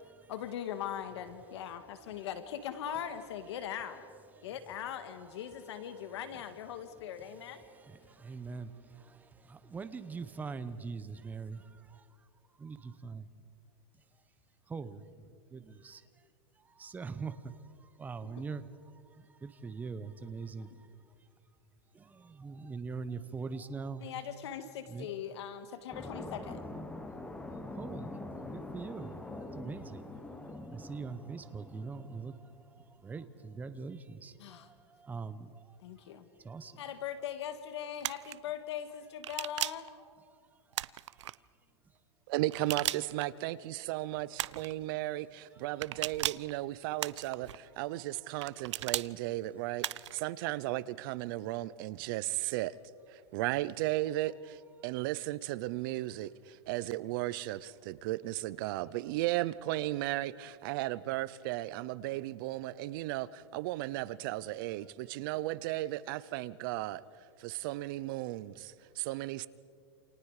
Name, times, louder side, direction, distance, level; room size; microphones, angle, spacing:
voice 1, 0.3-4.0 4.4-7.7 24.0-26.6 34.4-34.7 35.8-36.3 36.8-39.9, left 9 dB, 70° left, 1.9 m, -40 dB
voice 2, 5.1-6.3 7.2-13.3 13.9-14.2 14.7-16.3 16.5-21.3 21.9-24.4 24.9-25.1 27.7-36.9 40.0-41.4 41.8-42.0 45.5-46.5 47.7-48.0 54.8-54.9 62.6-62.7 68.9-69.0, right 4 dB, 10° right, 1.0 m, -44 dB
sound 1, 25.9-32.3, left 2 dB, 5° left, 1.4 m, -44 dB
sound 2, 38.0-38.4 39.2-39.9 40.7-41.4 42.5-43.3 44.4-44.7 45.8-46.5 47.0-47.6 48.4-49.1 49.8-50.2, right 13 dB, 90° right, 0.6 m, -36 dB
voice 3, 42.3-52.8 53.1-67.0 67.4-69.5, right 16 dB, 50° right, 0.7 m, -35 dB
28.5 x 28.5 x 5.0 m
supercardioid pair, 155°, 15 cm